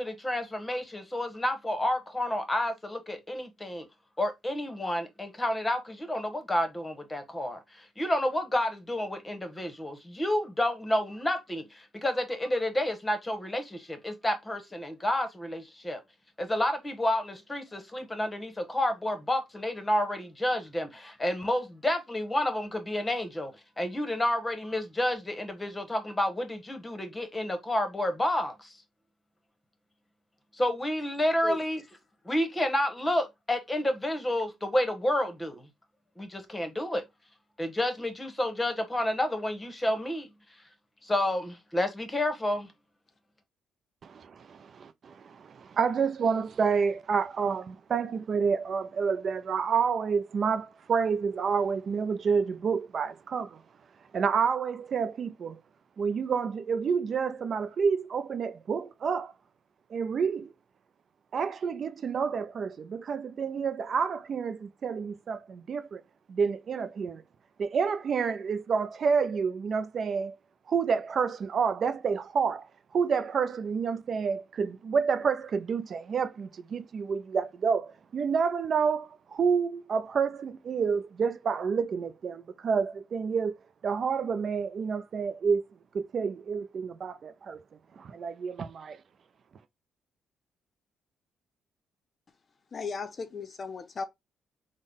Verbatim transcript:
the transformation. So it's not for our carnal eyes to look at anything or anyone and count it out, because you don't know what God doing with that car. You don't know what God is doing with individuals. You don't know nothing, because at the end of the day, it's not your relationship. It's that person and God's relationship. There's a lot of people out in the streets that's sleeping underneath a cardboard box, and they done already judged them. And most definitely one of them could be an angel. And you done already misjudged the individual, talking about what did you do to get in the cardboard box. So we literally, we cannot look at individuals the way the world do. We just can't do it. The judgment you so judge upon another one, you shall meet. So let's be careful. I just want to say, I, um, thank you for that, um, Alexandra. I always, my phrase is always never judge a book by its cover. And I always tell people, when you gonna, if you judge somebody, please open that book up and read. Actually get to know that person, because the thing is, the outer appearance is telling you something different than the inner appearance. The inner appearance is going to tell you, you know what I'm saying, who that person are. That's their heart. Who that person, you know what I'm saying, could, what that person could do to help you to get to you where you got to go. You never know who a person is just by looking at them, because the thing is, the heart of a man, you know what I'm saying, is could tell you everything about that person. And I give my mic. Now y'all took me somewhere. Talk.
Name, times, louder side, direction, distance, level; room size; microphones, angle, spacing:
voice 1, 0.0-3.9 4.2-16.0 16.4-28.7 30.5-31.8 32.2-35.7 36.2-37.0 37.6-40.3 41.0-42.7, left 1 dB, 20° left, 1.0 m, -30 dB
voice 2, 44.0-53.6 54.1-55.6 56.0-59.3 59.9-60.5 61.3-66.0 66.3-67.2 67.6-70.3 70.7-72.7 72.9-83.5 83.8-85.6 85.9-87.6 88.0-89.0, right 6 dB, 50° right, 0.4 m, -29 dB
voice 3, 92.7-94.0, left 4 dB, 40° left, 0.5 m, -36 dB
3.7 x 2.1 x 3.4 m
cardioid pair, 90°, 0 cm